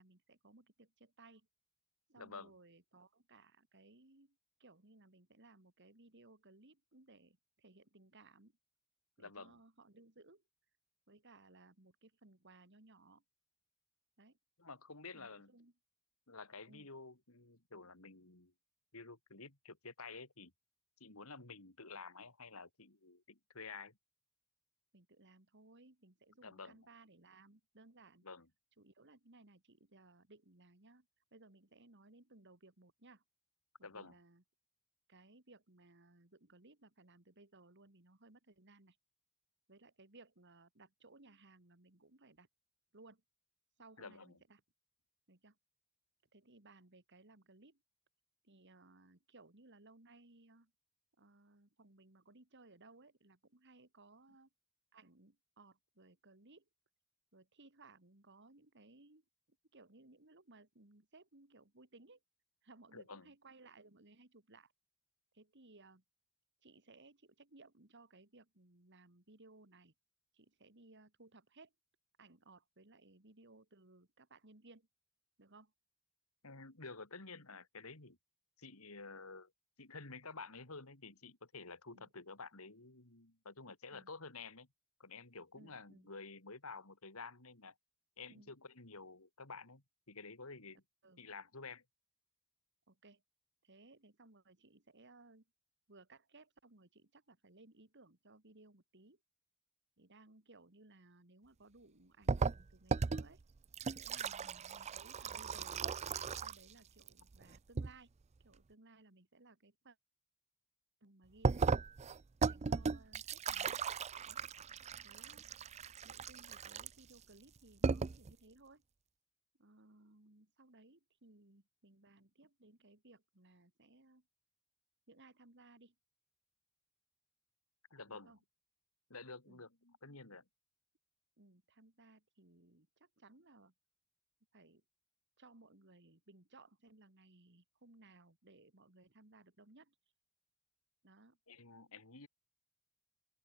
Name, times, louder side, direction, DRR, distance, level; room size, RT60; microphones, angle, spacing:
voice 1, 0.0-1.5 2.1-8.5 9.2-10.4 11.1-13.2 14.2-14.4 15.1-15.7 16.7-16.9 24.9-28.2 28.8-33.2 33.8-34.4 35.1-39.0 39.7-42.5 42.9-43.2 43.8-44.6 45.3-45.6 46.3-47.8 48.4-50.7 51.2-54.5 54.9-56.7 57.3-62.2 62.6-64.7 65.3-66.0 66.6-69.9 70.3-71.7 72.2-74.9 75.4-75.7 81.9-82.1 83.9-84.1 85.5-86.1 88.3-88.5 91.0-91.3 92.9-93.2 93.6-95.5 95.9-99.2 100.0-103.4 103.9-105.8 106.4-108.1 108.4-110.0 111.0-111.8 112.4-113.8 114.2-114.4 115.0-115.5 116.0-118.8 119.6-124.3 125.1-125.9 128.1-128.4 129.5-129.6 131.4-133.7 134.5-134.8 135.4-139.9 141.0-141.4, right 2 dB, 55° right, 2.5 m, -62 dB
voice 2, 2.2-2.5 9.2-9.6 14.6-15.5 16.3-18.5 18.9-20.5 21.0-24.0 26.4-26.8 28.2-28.5 33.8-34.1 44.0-44.3 62.9-63.3 76.4-78.2 78.6-79.5 79.8-84.7 85.0-87.7 88.2-90.8 91.2-91.8 104.1-104.6 127.9-128.3 129.1-130.4 141.5-142.3, left 4 dB, 70° left, 3.3 m, -51 dB
sound 1, 102.3-106.7 107.0-107.9 111.4-117.2 117.6-117.7 117.8-118.3, right 5 dB, 30° right, 0.4 m, -37 dB
open air
head